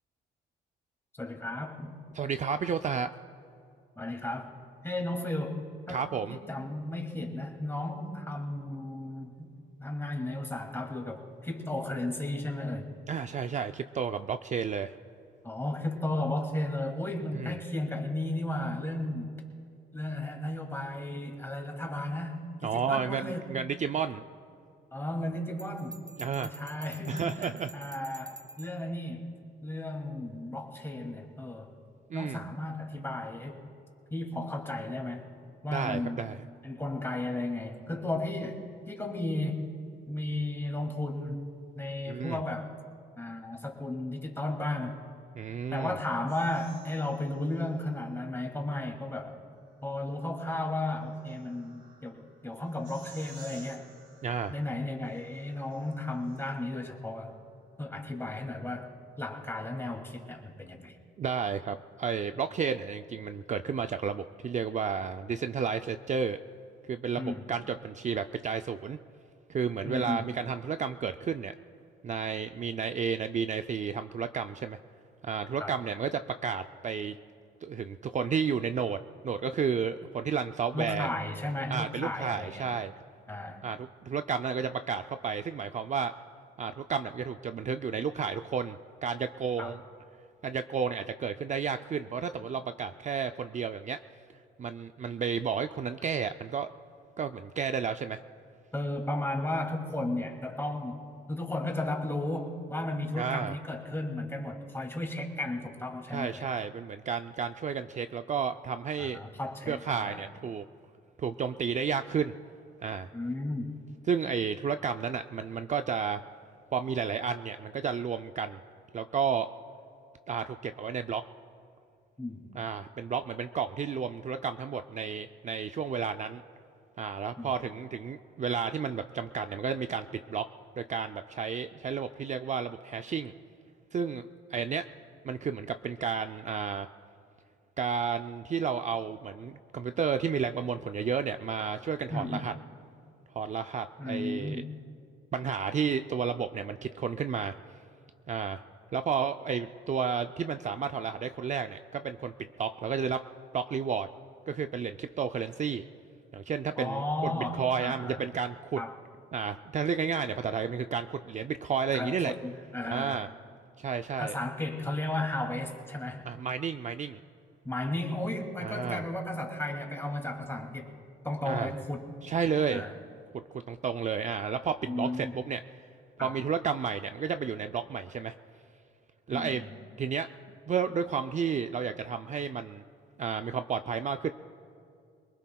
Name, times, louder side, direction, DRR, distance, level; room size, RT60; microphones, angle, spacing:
voice 1, 1.2-2.0 4.0-4.5 4.8-6.0 6.3-12.9 15.4-19.3 19.9-23.6 24.9-26.0 26.3-29.3 29.6-31.7 32.1-33.6 34.1-35.2 35.6-36.3 36.6-39.7 40.1-41.4 41.7-42.7 43.2-44.9 45.7-49.4 49.8-53.8 54.5-57.4 57.8-58.9 59.2-61.0 67.2-67.4 69.8-70.2 75.6-75.7 80.7-82.7 83.3-83.6 89.6-89.7 98.7-101.0 101.3-106.5 109.0-110.2 113.1-113.7 122.2-122.5 127.4-127.6 142.1-142.5 144.0-144.7 156.8-158.2 158.8-159.0 161.9-163.2 164.2-166.3 167.6-170.9 171.2-172.0 172.7-172.9 174.9-175.3 176.2-176.4 179.3-179.8, left 1 dB, 10° left, 1 dB, 2.5 m, -34 dB
voice 2, 2.1-3.1 5.9-6.4 13.1-14.9 17.4-17.5 22.6-24.2 26.2-26.5 27.1-27.7 32.1-32.4 35.7-36.4 42.1-42.4 45.3-46.0 54.2-54.5 61.2-66.4 66.9-69.0 69.5-71.5 72.0-74.8 75.2-77.2 77.6-79.0 79.2-81.1 81.7-82.9 83.6-86.1 86.6-89.8 90.4-94.0 94.6-96.7 97.2-98.2 103.2-103.5 106.1-109.2 109.7-110.6 111.2-112.4 112.8-113.1 114.1-116.2 116.7-118.6 118.9-119.5 120.3-121.2 122.5-126.4 127.0-130.5 130.8-133.3 133.9-134.8 135.2-136.9 137.8-142.5 143.4-144.6 145.3-147.5 148.3-148.6 148.9-153.2 153.5-154.1 154.5-155.9 156.3-158.8 159.3-162.3 162.8-163.3 163.8-164.4 166.3-167.2 168.6-169.0 171.4-171.7 172.2-172.8 173.5-175.6 176.2-178.4 179.3-179.7 180.0-180.3 180.7-182.8 183.2-184.3, right 6 dB, 40° right, 9 dB, 0.4 m, -32 dB
Bell, 25.6-28.8, right 3 dB, 20° right, 1.0 m, -47 dB
sound 1, 46.3-48.2 49.7-56.9, right 4 dB, 75° right, 3.8 m, -56 dB
26.5 x 19.5 x 2.3 m, 2.4 s
cardioid pair, 90°, 20 cm